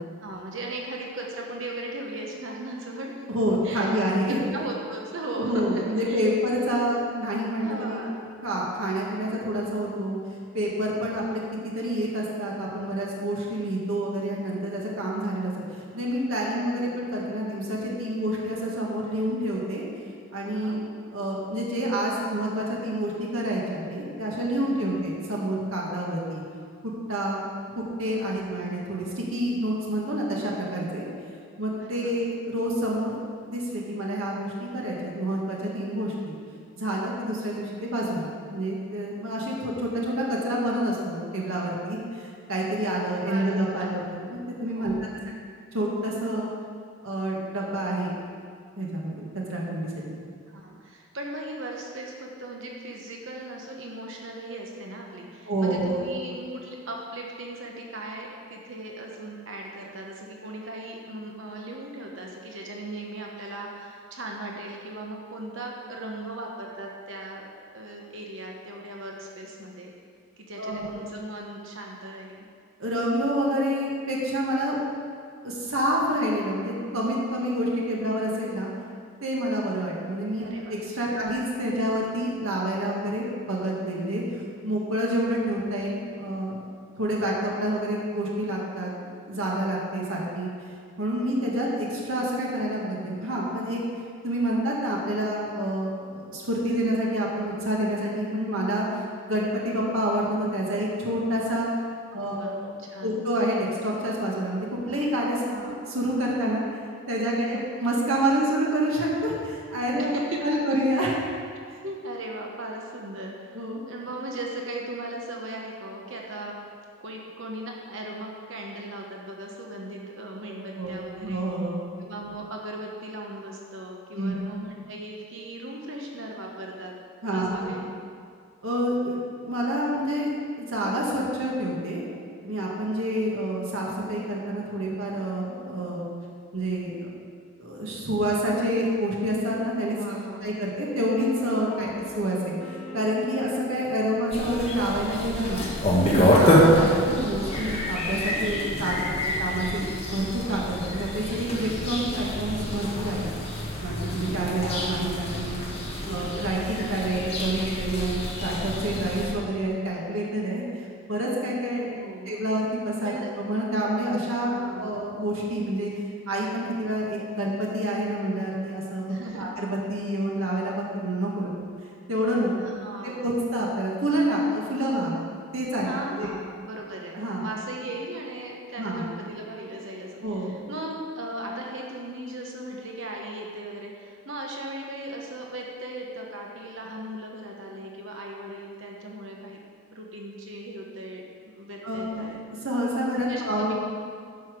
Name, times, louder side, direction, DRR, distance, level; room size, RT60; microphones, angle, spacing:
voice 1, 0.2-3.3 3.6-3.9 4.3-6.2 7.6-8.2 16.7-17.0 20.5-20.8 24.6-24.9 31.8-32.1 43.2-43.9 44.7-45.1 50.5-67.5 67.7-69.9 70.4-72.5 80.4-80.8 81.1-81.3 102.2-103.2 105.5-105.8 107.5-107.6 110.0-110.4 111.8-113.6 113.9-116.6 117.0-121.4 122.0-126.9 127.3-127.8 140.0-140.6 141.8-142.0 149.0-149.4 156.0-156.4 161.9-162.4 163.0-163.3 164.3-164.9 169.1-169.5 172.6-173.4 175.8-189.6 189.9-192.4 193.3-193.7, right 1 dB, 65° right, 0 dB, 1.1 m, -38 dB
voice 2, 3.3-4.4 5.3-8.0 8.4-10.2 10.5-19.8 20.3-20.8 21.1-26.4 26.8-27.4 27.8-31.1 31.6-36.4 36.8-44.9 45.7-46.5 47.0-48.1 48.8-50.2 55.5-56.0 70.6-70.9 72.8-74.8 75.4-78.7 79.2-86.6 87.0-88.9 89.3-90.5 91.0-93.8 94.2-101.7 102.1-102.6 103.0-106.6 107.1-110.1 110.4-111.1 111.7-111.8 113.5-113.8 120.5-120.9 121.2-121.8 124.2-124.4 127.2-127.7 128.6-130.3 130.6-132.0 132.4-136.0 136.5-137.1 137.6-145.7 146.0-149.8 150.1-153.3 153.8-155.6 156.0-161.9 162.3-165.9 166.3-171.5 172.1-172.5 173.0-175.2 175.5-176.3 177.1-177.4 178.8-179.1 180.2-180.6 191.8-192.3 192.6-193.7, right 1 dB, 80° right, -3 dB, 1.8 m, -28 dB
sound 1, 140.9-146.5, left 3 dB, ahead, 1.3 m, -43 dB
sound 2, 144.3-159.3, equal, 30° left, 1.5 m, -26 dB
10.5 x 5.7 x 6.5 m, 2.1 s
head